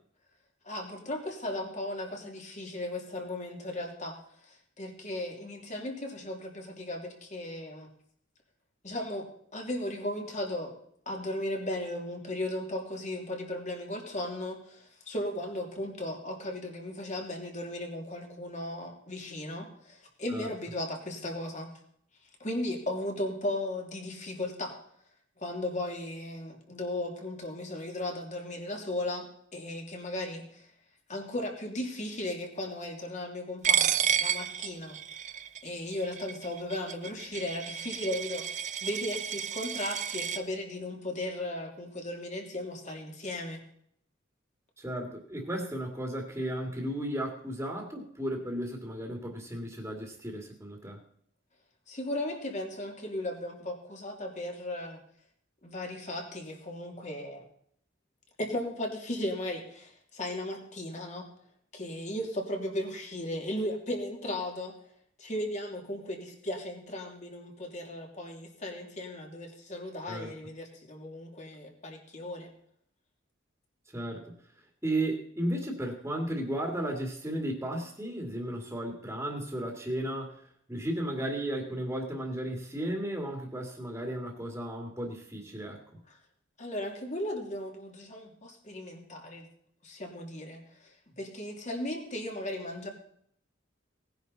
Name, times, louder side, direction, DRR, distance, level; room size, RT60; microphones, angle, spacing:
voice 1, 0.6-4.2 4.4-7.9 8.8-10.7 11.1-21.7 22.4-24.8 25.4-30.7 31.1-34.9 35.6-43.6 51.9-55.0 55.6-57.4 58.4-61.3 61.7-64.7 65.2-72.5 86.6-89.5 89.8-90.9 91.2-92.9, left 1 dB, 35° left, 2 dB, 2.7 m, -36 dB
Coin (dropping), 33.6-40.4, right 9 dB, 40° right, 0.7 m, -31 dB
voice 2, 44.8-51.0 70.1-70.3 73.9-74.3 74.8-85.8, right 1 dB, 10° right, 1 dB, 2.2 m, -34 dB
18.5 x 10.5 x 4.1 m, 0.66 s
head